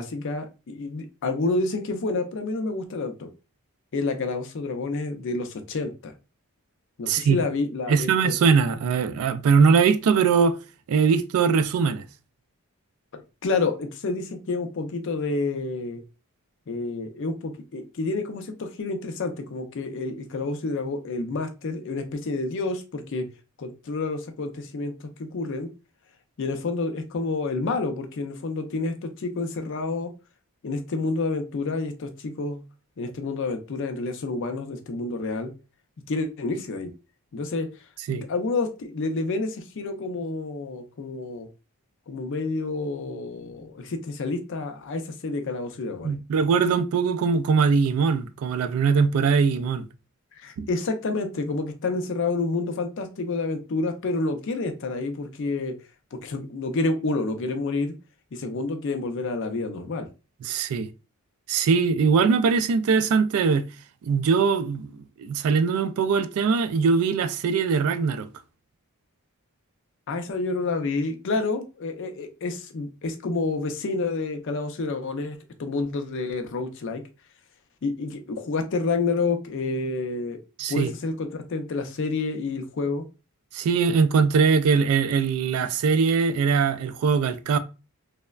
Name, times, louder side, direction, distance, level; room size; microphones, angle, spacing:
voice 1, 0.0-3.3 3.9-6.1 7.0-8.4 13.1-16.0 16.7-23.3 23.6-25.7 26.4-30.1 30.6-32.6 33.0-35.5 36.1-36.9 37.3-37.7 38.1-41.5 42.1-46.2 50.4-55.8 56.1-57.9 58.3-60.1 70.1-77.0 77.8-80.4 80.7-83.0, left 3 dB, 55° left, 0.4 m, -29 dB
voice 2, 7.1-7.4 7.9-10.6 10.9-12.0 38.1-38.2 46.0-49.9 50.6-50.7 60.4-60.9 61.5-63.7 64.0-64.9 65.2-68.3 80.6-80.9 83.5-87.6, right 5 dB, 70° right, 0.3 m, -21 dB
3.1 x 2.1 x 2.3 m
head